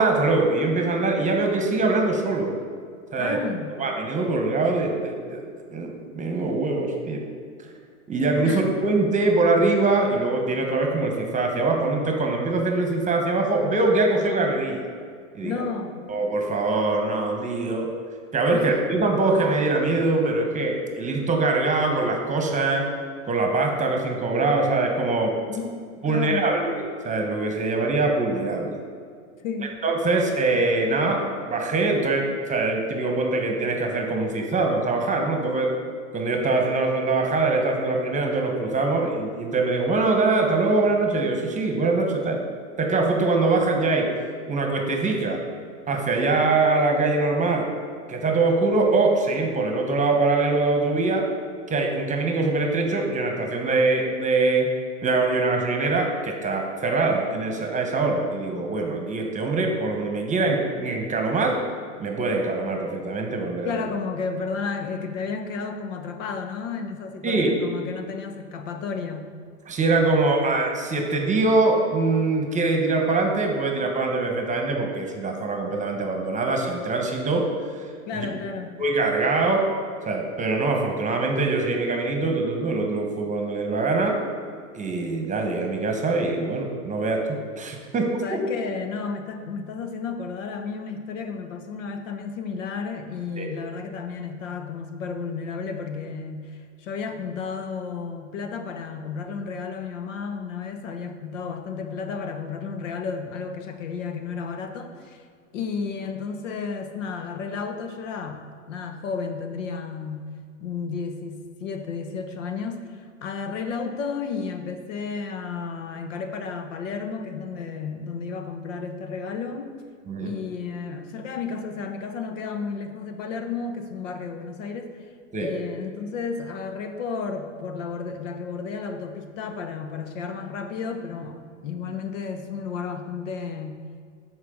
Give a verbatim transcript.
hasta luego. Y yo empiezo a andar y ya veo que sigue hablando solo. O sea, guau, menudo colgado de, de, de, de menudo huevos, tío. Y ya cruzo el puente por arriba y luego tiene otra vez como el zigzag hacia abajo. Entonces cuando empiezo a hacer el zigzag hacia abajo, veo que ha cogido carrerilla. Y digo, no. Oh, por favor, no, tío. Que a ver, que yo tampoco es que me diera miedo, pero es que el ir todo cargado con las cosas, con la pasta recién cobrada, o sea, es como vulnerable. O sea, es lo que se llamaría vulnerable. Sí. Entonces, eh, nada, bajé, entonces, o sea, el típico puente que tienes que hacer como un zigzag hasta bajar, ¿no? Entonces, cuando yo estaba haciendo la segunda bajada, él estaba haciendo la primera, entonces nos cruzamos y, y entonces me dijo, bueno, tal, hasta luego, buenas noches. Y digo, sí, sí, buenas noches, tal. Entonces, claro, justo cuando bajas ya hay una cuestecica hacia allá a la calle normal, que está todo oscuro, o seguir por el otro lado paralelo de la autovía, que hay un caminico súper estrecho y una estación de, de, de, de una gasolinera que está cerrada en esa, a esa hora. Y digo, bueno, aquí este hombre, por donde me quiera encalomar, me puede encalomar perfectamente. Porque claro, como que, perdona, que, que te habías quedado como atrapado, ¿no? En esa situación, sí. Como que no tenías escapatoria. Si era como, ah, si este tío mmm, quiere tirar para adelante, puede tirar para adelante perfectamente porque es una zona completamente abandonada, sin tránsito. Claro, claro. Muy cargado, o sea, pero no, afortunadamente yo seguí mi caminito, el otro fue por donde le dio la gana y ya llegué a mi casa y bueno, no veas tú. Sabes que no, me estás, me estás haciendo acordar a mí una historia que me pasó una vez también similar y sí. La verdad que también estaba como súper vulnerable porque yo había juntado plata para comprarle un regalo a mi mamá una vez, había juntado bastante plata para comprarle un regalo, algo que ella quería que no era barato. Y entonces, nada, agarré el auto, yo era, nada, joven, tendría diecisiete, dieciocho años. Agarré el auto y empecé a encaré para Palermo, que es donde, donde iba a comprar este regalo. Mm. Y eh, cerca de mi casa, o sea, mi casa no queda muy lejos de Palermo, que es un barrio de Buenos Aires. Sí. Eh, entonces agarré por, por la, borde, la que bordea la autopista para, para llegar más rápido, pero igualmente es un lugar bastante...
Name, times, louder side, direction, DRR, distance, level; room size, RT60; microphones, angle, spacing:
voice 1, 0.0-2.5 3.1-3.4 3.8-5.4 5.7-7.2 8.1-14.9 15.3-15.6 16.1-17.9 18.3-22.9 23.3-25.3 26.0-28.8 29.6-35.7 36.1-42.4 42.8-44.1 44.5-45.4 45.9-47.7 48.1-51.3 51.7-54.7 55.0-61.6 62.0-63.8 67.2-67.5 69.7-77.5 78.1-78.3 78.8-79.7 80.0-84.2 84.7-88.4 93.4-93.5 120.1-120.3 125.3-125.5, right 3 dB, 20° right, 2 dB, 1.2 m, -23 dB
voice 2, 3.2-3.7 8.4-8.7 15.4-16.0 18.5-18.7 25.5-26.5 29.4-29.8 63.6-69.3 78.1-78.7 88.2-105.2 105.5-110.2 110.6-119.7 120.2-124.9 125.4-133.8, left 5 dB, 65° left, 7 dB, 1.0 m, -32 dB
12.5 x 4.7 x 3.8 m, 2.1 s
hypercardioid pair, 105°, 40 cm